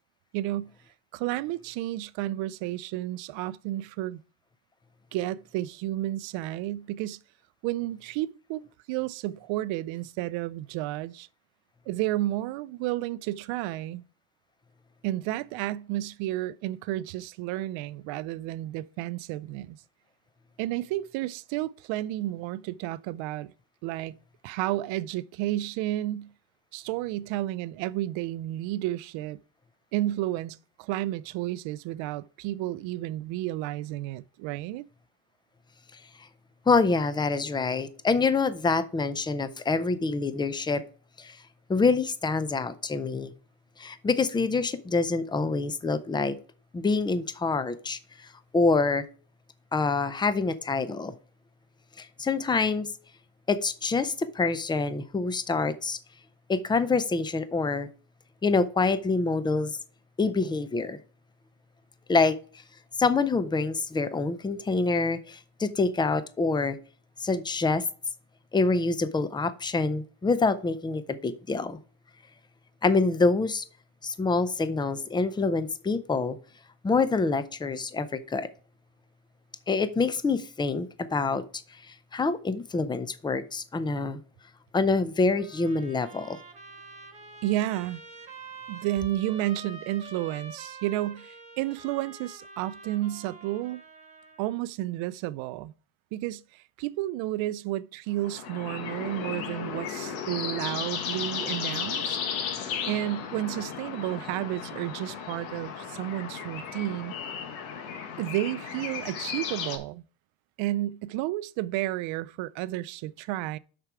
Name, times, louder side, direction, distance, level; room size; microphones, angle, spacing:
voice 1, 0.3-0.7 1.1-4.2 5.1-7.2 7.6-11.3 11.9-14.0 15.0-19.8 20.6-23.5 23.8-24.1 24.4-26.3 26.7-29.4 29.9-34.8 87.4-88.0 88.7-93.8 94.4-95.7 96.1-102.2 102.9-107.1 108.2-110.0 110.6-113.6, right 15 dB, 75° right, 0.6 m, -31 dB
voice 2, 36.7-40.8 41.2-41.4 41.7-43.3 43.8-46.4 46.7-48.0 48.5-49.0 49.7-51.1 52.0-52.9 53.5-56.0 56.5-57.9 58.4-59.8 60.2-61.0 62.1-62.4 63.0-66.8 67.2-67.8 68.5-71.8 72.8-73.6 74.0-76.4 76.8-78.5 79.7-81.4 81.9-84.2 84.7-86.4, left 4 dB, 10° left, 0.5 m, -26 dB
Trumpet, 85.4-94.6, right 3 dB, 15° right, 1.6 m, -46 dB
sound 1, 98.1-109.8, left 7 dB, 80° left, 1.5 m, -35 dB
6.6 x 6.1 x 4.8 m
cardioid pair, 120°, 47 cm